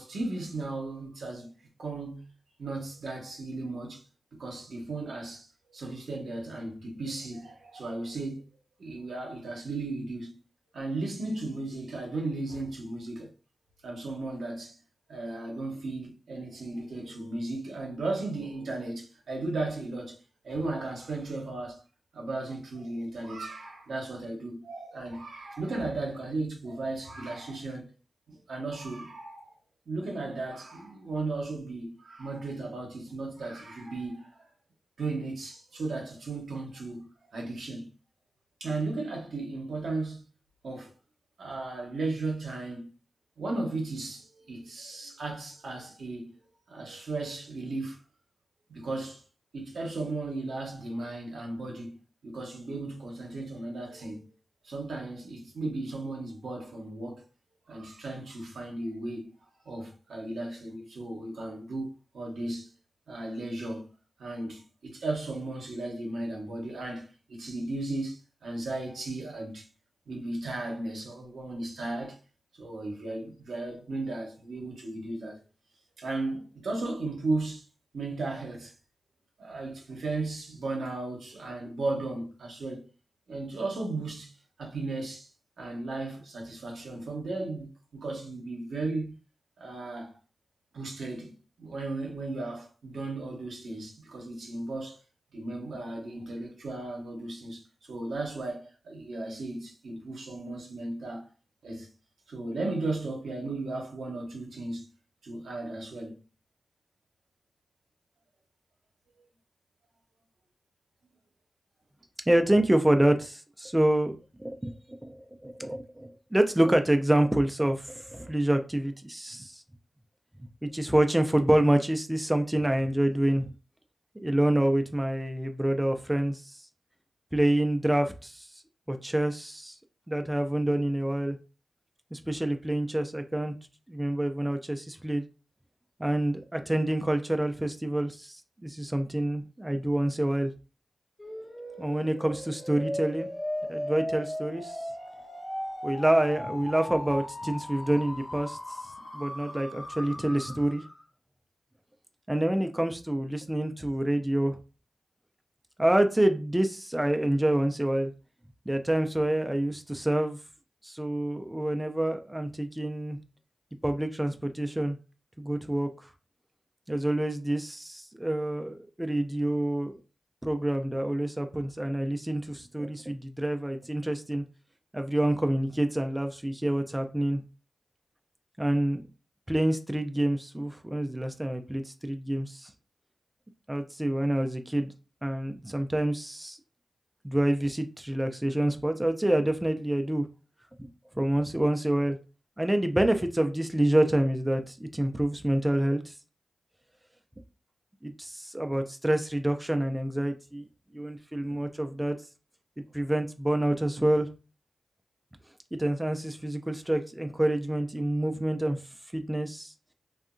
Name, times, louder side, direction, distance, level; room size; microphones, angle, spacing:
voice 1, 0.0-1.5 1.8-2.3 2.6-4.1 4.4-8.5 8.8-10.4 10.7-13.3 13.8-14.8 15.1-21.8 22.1-27.9 28.3-29.6 29.9-34.5 35.0-37.9 38.6-40.3 40.6-40.9 41.4-42.9 43.4-46.4 46.7-48.0 48.7-49.2 49.5-52.0 52.2-54.3 54.6-57.2 57.7-59.3 59.6-62.7 63.1-63.9 64.2-69.7 70.1-72.2 72.6-75.4 76.0-77.6 77.9-78.7 79.4-82.9 83.3-85.3 85.6-89.2 89.6-90.2 90.7-95.0 95.3-101.3 101.6-101.9 102.3-104.9 105.2-106.2 109.2-109.3, right 2 dB, 85° right, 0.7 m, -35 dB
voice 2, 112.3-114.7 115.0-119.6 120.6-123.5 124.2-126.6 127.3-128.5 128.9-129.8 130.1-131.4 132.1-133.5 133.9-135.3 136.0-140.5 141.8-143.3 143.7-144.8 145.8-148.6 149.1-150.8 152.3-154.6 155.8-158.1 158.7-160.4 160.8-163.2 163.8-165.0 165.4-165.9 166.9-170.0 170.4-174.4 174.9-177.4 178.6-179.1 179.5-182.7 183.7-184.9 185.2-186.6 187.2-190.2 190.8-190.9 191.2-192.2 192.6-196.1 198.0-200.6 200.9-202.2 202.9-204.3 205.7-208.8 209.1-209.7, right 1 dB, 15° right, 0.4 m, -27 dB
sound 1, 141.2-151.0, left 1 dB, 35° left, 0.9 m, -37 dB
2.7 x 2.2 x 2.4 m
cardioid pair, 45°, 0 cm